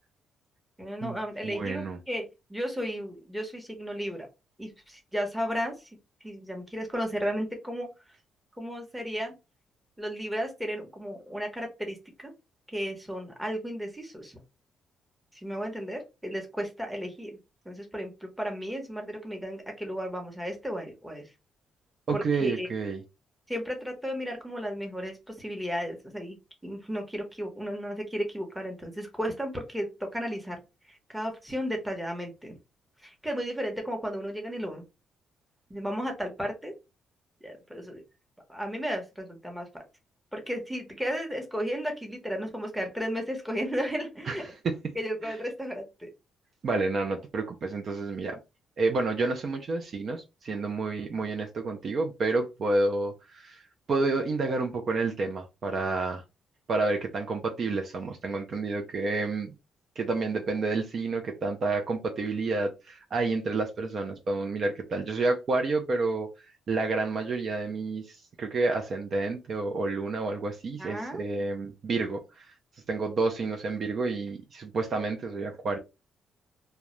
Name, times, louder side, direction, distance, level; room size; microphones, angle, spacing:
voice 1, 0.8-4.3 4.6-5.9 6.2-7.9 8.5-9.3 10.0-12.3 12.7-14.4 15.3-17.4 17.6-21.3 22.1-22.7 23.5-26.4 26.6-30.6 30.9-32.6 33.0-34.9 35.7-36.7 37.4-38.0 38.5-39.8 40.3-44.4 44.9-46.1 70.8-71.2, equal, 5° right, 0.9 m, -34 dB
voice 2, 1.4-2.0 22.1-23.0 44.3-44.4 44.6-44.7 45.2-45.3 46.6-48.4 48.8-53.6 53.9-56.2 56.7-59.5 60.0-66.3 66.7-72.5 72.9-75.8, right 3 dB, 50° right, 0.4 m, -29 dB
2.2 x 2.0 x 2.9 m
cardioid pair, 90°, 0 cm